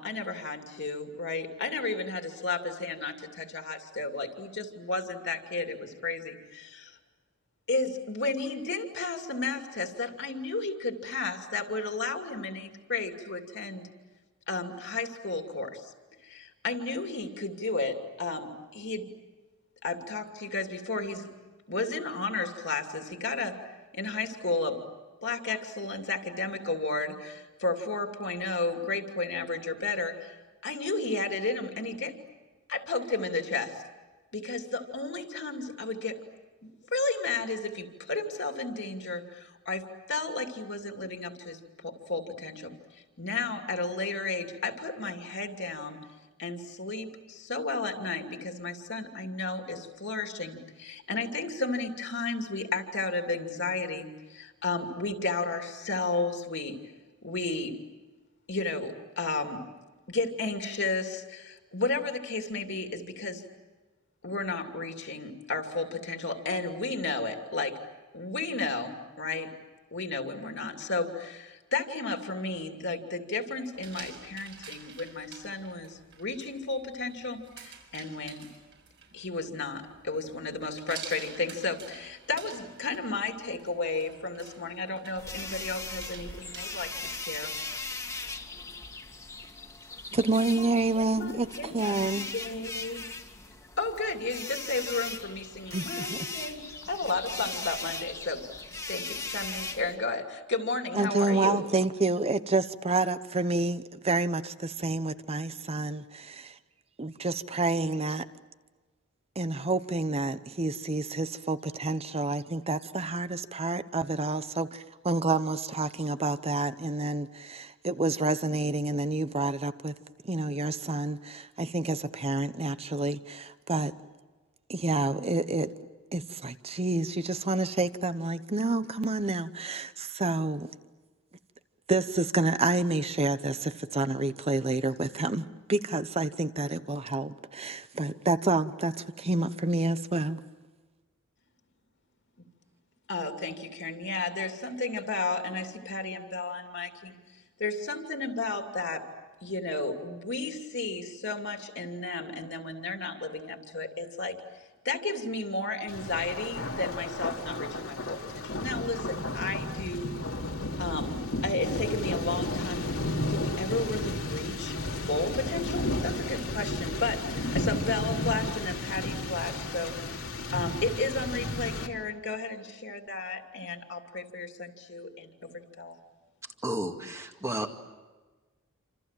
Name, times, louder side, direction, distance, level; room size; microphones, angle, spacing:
voice 1, 0.0-7.0 7.7-13.9 14.5-15.9 16.2-19.1 19.8-21.3 21.7-23.6 23.9-24.8 25.2-30.4 30.6-32.1 32.7-33.8 34.3-36.2 36.6-39.8 40.1-46.0 46.4-56.8 57.2-57.7 58.5-59.6 60.1-63.4 64.2-67.8 68.1-69.5 69.9-78.5 79.1-87.5 91.1-93.0 93.8-98.4 98.9-101.6 143.1-147.2 147.6-149.0 149.4-154.4 154.8-160.1 160.8-162.8 163.3-164.8 165.1-169.9 170.5-176.0, left 3 dB, 60° left, 2.8 m, -33 dB
Hanger wardrobe, 73.7-87.2, right 7 dB, 60° right, 6.6 m, -49 dB
sound 1, 85.2-100.0, left 3 dB, 15° left, 2.1 m, -39 dB
voice 2, 90.1-92.3 95.7-96.3 100.9-106.6 107.0-108.2 109.4-119.9 120.2-123.9 124.7-125.7 126.1-130.7 131.9-140.4, right 2 dB, 30° right, 0.9 m, -29 dB
Thunder, 155.9-171.9, left 2 dB, 85° left, 2.7 m, -33 dB
voice 3, 176.4-177.7, right 1 dB, 15° right, 2.0 m, -33 dB
28.0 x 27.0 x 7.6 m
head